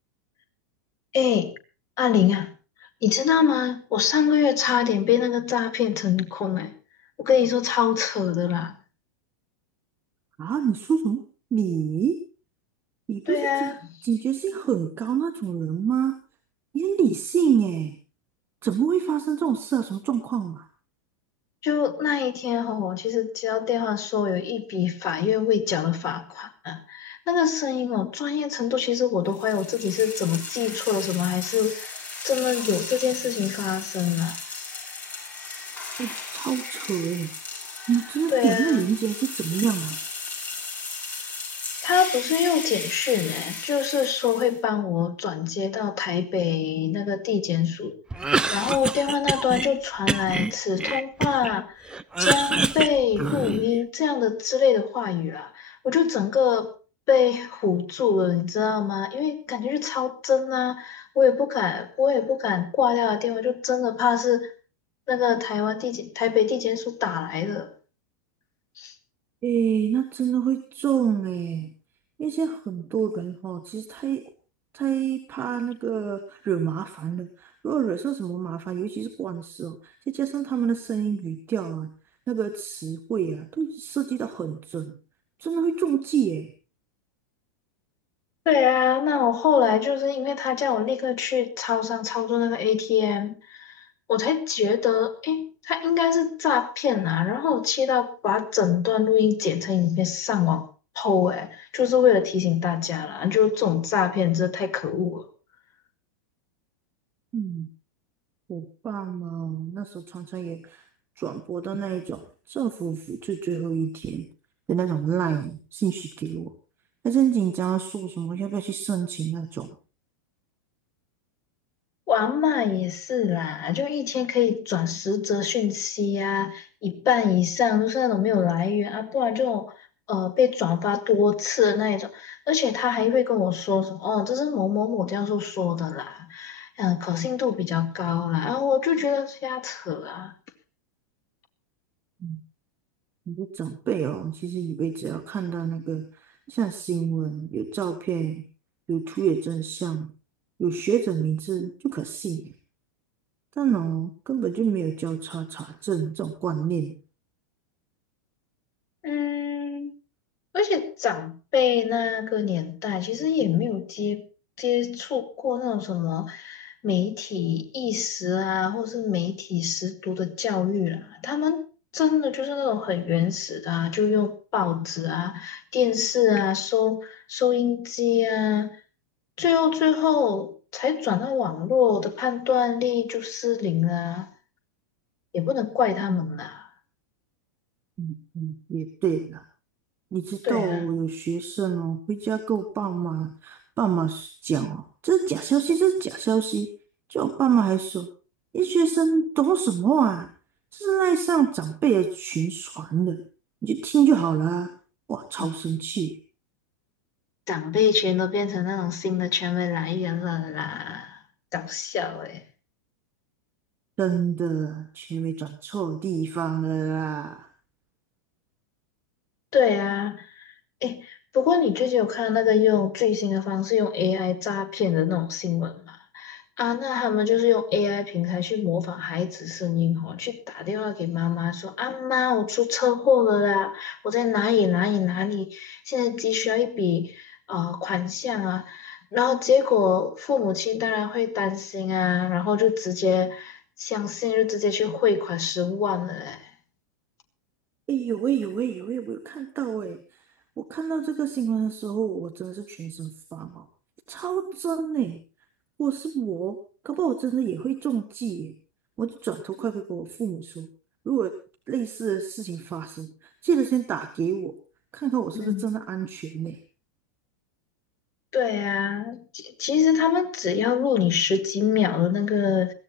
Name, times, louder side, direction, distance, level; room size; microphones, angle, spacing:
voice 1, 1.1-1.5 2.0-2.5 3.0-6.7 7.2-8.8 13.3-13.7 21.6-31.9 32.2-34.4 38.3-38.8 41.8-47.9 48.2-51.9 52.2-56.7 57.1-64.5 65.1-67.7 68.8-68.9 88.5-100.7 101.0-105.3 122.1-129.7 130.1-140.3 159.0-159.9 160.5-164.2 164.6-171.6 171.9-178.7 179.4-184.3 185.3-186.7 190.4-190.9 205.4-205.5 207.5-211.2 211.5-212.4 219.5-220.5 220.8-246.5 265.4-265.6 268.3-272.7, left 8 dB, 35° left, 2.1 m, -24 dB
voice 2, 10.4-11.3 11.5-12.2 13.1-13.7 14.0-16.2 16.7-18.0 18.6-20.7 36.0-37.3 37.9-40.0 69.4-71.7 72.2-74.3 74.7-81.9 82.3-84.9 85.4-86.5 107.3-107.7 108.5-110.9 111.2-114.3 114.7-116.5 117.0-119.7 142.2-142.4 143.3-148.4 148.9-150.1 150.6-152.5 153.6-157.0 186.1-186.4 188.0-189.4 190.1-196.7 197.1-198.1 198.5-200.3 200.7-203.2 203.6-204.7 205.1-206.2 214.0-217.5 247.9-250.2 250.6-253.7 254.1-255.2 255.8-256.6 256.8-258.5 259.0-260.7 261.1-261.3 261.7-264.5 264.9-266.6, right 8 dB, 25° right, 1.7 m, -27 dB
sound 1, 29.3-44.6, left 4 dB, 15° left, 6.9 m, -36 dB
Cough, 48.1-49.7 50.1-51.6 51.9-53.8, right 3 dB, 10° right, 0.7 m, -26 dB
21.0 x 16.0 x 3.0 m
figure-of-eight pair, 95°, 10 cm